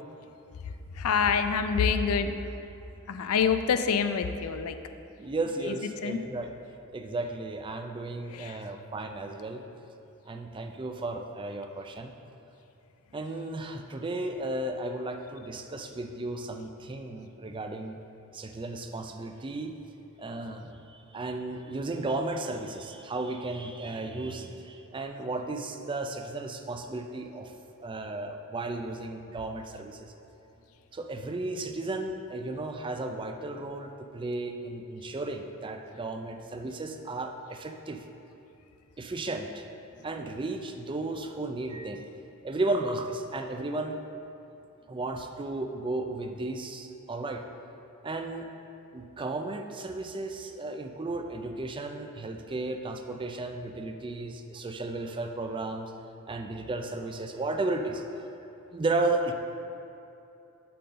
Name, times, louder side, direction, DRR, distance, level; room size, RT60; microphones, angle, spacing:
voice 1, 0.9-2.4 3.1-4.8 5.6-5.8 6.0-6.2 8.3-8.7, left 6 dB, 75° left, 9 dB, 0.4 m, -26 dB
voice 2, 5.2-6.5 6.9-9.6 10.3-12.1 13.1-18.0 18.3-19.7 20.2-27.5 27.8-30.1 30.9-38.0 39.0-39.6 40.0-42.0 42.4-44.0 44.9-47.4 48.0-48.5 48.9-55.9 56.3-58.3 58.7-59.3, right 2 dB, 20° right, 5 dB, 0.4 m, -34 dB
8.5 x 3.9 x 6.7 m, 2.8 s
head